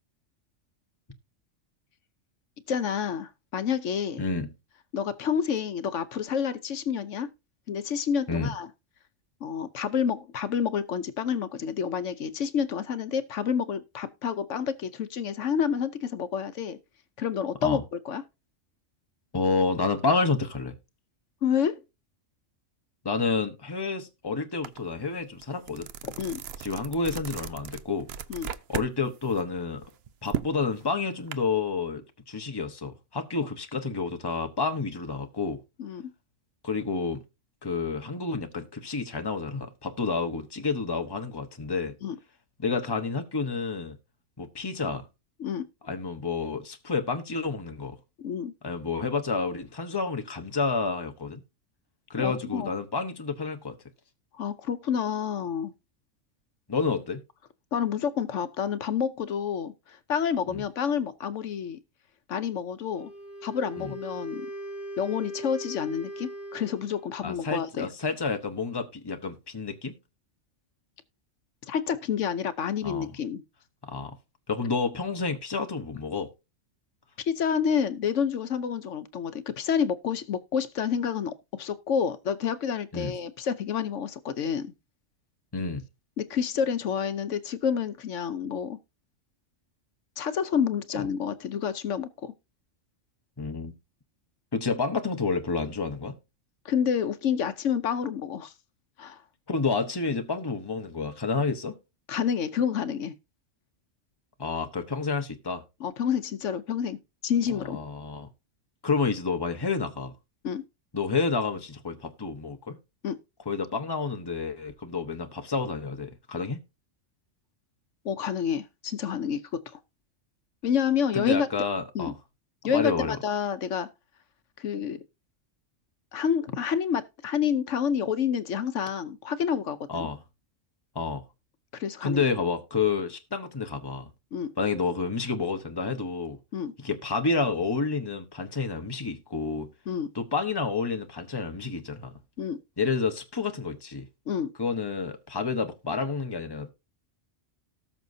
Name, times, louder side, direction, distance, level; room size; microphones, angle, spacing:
voice 1, 2.7-4.2 4.9-7.3 7.7-8.7 9.4-16.8 17.2-18.2 21.4-21.8 26.0-26.4 28.3-28.5 35.8-36.1 42.0-42.1 45.4-45.7 48.2-48.5 52.2-52.7 54.4-55.7 57.7-61.8 62.3-63.1 63.4-64.5 65.0-67.9 71.7-73.4 77.3-84.7 86.2-88.8 90.2-92.3 96.6-98.5 99.0-99.2 102.1-103.1 105.8-107.8 110.4-110.6 113.0-113.2 118.0-119.4 119.7-119.8 120.6-121.5 121.9-122.1 122.6-123.9 124.6-125.0 126.1-130.1 131.7-132.2 134.3-134.5 136.5-136.7 139.9-140.1 142.4-142.6 144.3-144.5, left 7 dB, 75° left, 1.1 m, -29 dB
voice 2, 4.2-4.5 8.3-8.5 17.6-17.8 19.3-20.7 23.0-25.9 26.6-28.1 28.7-29.8 30.2-35.6 36.6-37.2 37.6-41.9 42.6-44.0 44.4-45.0 45.8-47.9 48.6-51.4 52.1-53.8 56.7-57.2 60.5-60.6 63.8-63.9 67.2-69.9 72.8-73.1 73.8-74.2 74.5-76.3 82.9-83.1 85.5-85.8 93.4-93.7 94.5-96.2 99.5-101.7 104.4-105.6 107.7-108.3 108.8-110.1 110.9-112.8 113.5-116.6 121.1-122.1 122.6-123.2 129.9-130.2 130.9-131.2 132.0-134.1 134.6-136.4 136.8-139.7 140.1-142.1 142.8-144.1 144.6-146.7, left 4 dB, 20° left, 1.1 m, -29 dB
sound 1, 24.6-24.8 25.2-28.9 29.3-31.3, right 8 dB, 60° right, 0.8 m, -36 dB
Wind instrument woodwind instrument, 62.9-67.2, right 1 dB, 45° left, 1.9 m, -40 dB
18.5 x 6.2 x 2.7 m
omnidirectional pair, 1.3 m